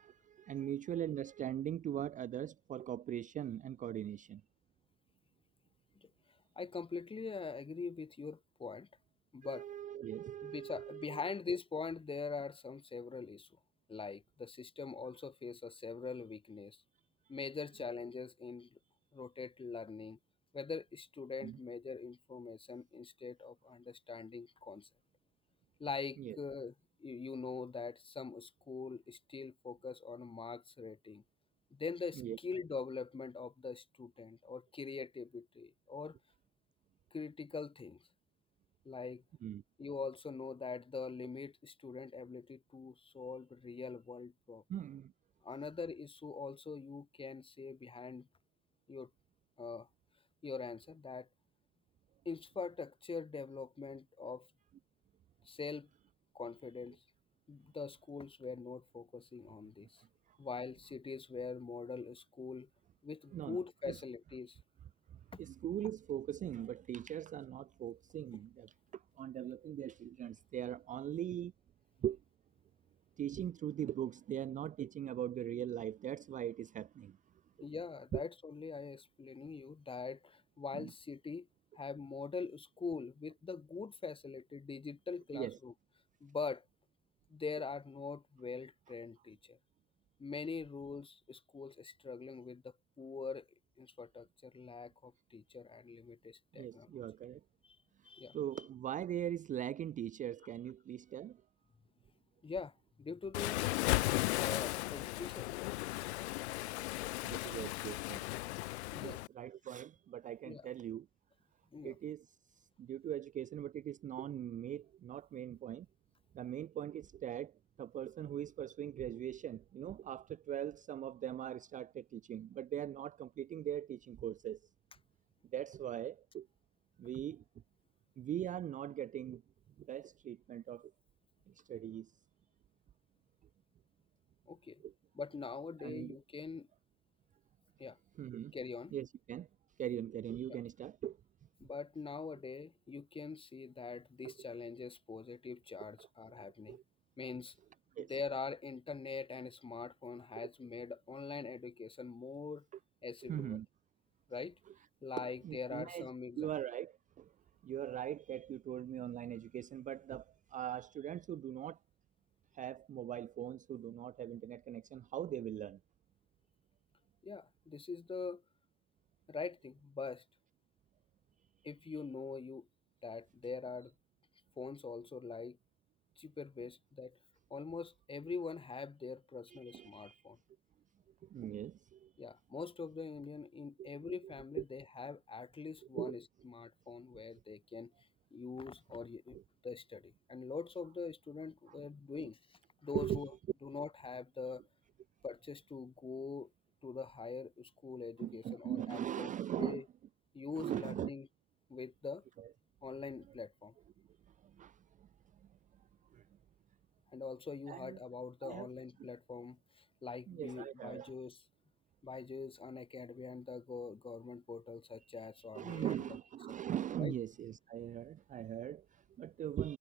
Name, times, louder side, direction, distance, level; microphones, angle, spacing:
voice 1, 0.0-4.4 9.4-11.2 21.4-21.6 26.2-26.4 32.2-32.4 39.4-39.6 44.7-45.1 60.0-60.4 63.3-63.6 63.8-64.0 65.1-71.5 72.0-72.2 73.2-77.2 78.1-78.2 80.7-80.9 85.3-85.6 96.5-97.4 98.0-101.4 107.2-108.3 109.0-111.1 111.8-115.9 116.3-124.6 125.5-126.5 127.0-127.4 128.2-129.4 129.8-130.9 131.5-132.2 134.8-134.9 135.8-136.2 138.2-138.6 138.9-139.5 139.8-141.2 144.2-144.3 146.0-146.1 146.7-146.8 148.0-148.1 153.2-153.7 155.2-156.1 156.4-157.3 157.6-161.8 162.5-165.8 179.5-180.3 181.2-182.1 183.8-184.6 185.9-186.2 191.7-191.8 192.2-192.3 192.9-193.3 198.2-199.8 200.6-201.1 202.4-202.5 204.4-205.1 206.1-206.3 207.7-208.0 208.4-208.7 209.0-209.1 210.3-211.1 215.0-215.1 215.5-219.8, right 11 dB, 20° right, 0.7 m, -41 dB
voice 2, 6.6-8.9 9.3-9.7 10.4-13.5 13.9-16.8 17.3-18.8 19.1-20.2 20.5-24.9 25.8-26.7 27.0-31.2 31.7-36.2 37.1-38.0 38.8-39.2 39.8-44.6 45.4-48.3 48.9-49.1 49.6-49.9 50.4-51.3 52.2-54.5 55.5-55.9 56.3-57.0 57.5-59.9 60.4-62.7 63.0-64.6 77.6-81.5 81.7-85.7 86.2-86.6 87.3-89.6 90.2-93.5 93.8-96.9 97.6-97.8 98.0-98.4 102.4-102.7 103.0-103.6 104.4-105.5 108.9-109.2 110.4-110.7 111.7-111.9 134.5-134.8 135.2-136.7 137.8-138.0 138.5-138.9 141.6-146.8 147.2-147.5 148.1-152.6 153.0-153.6 154.3-154.6 155.0-156.5 167.2-168.4 169.3-170.2 171.6-172.7 173.0-173.9 174.6-175.6 176.2-177.2 177.5-180.4 182.2-187.9 188.3-189.4 189.6-193.3 193.6-194.6 195.2-196.5 196.8-199.3 199.6-199.8 200.3-201.3 201.7-202.2 202.8-203.7 207.1-211.4 212.0-216.1 217.0-217.1, left 4 dB, 15° left, 2.7 m, -44 dB
Waves surf, 103.3-109.3, left 19 dB, 60° left, 0.5 m, -36 dB
hypercardioid pair, 100°, 37 cm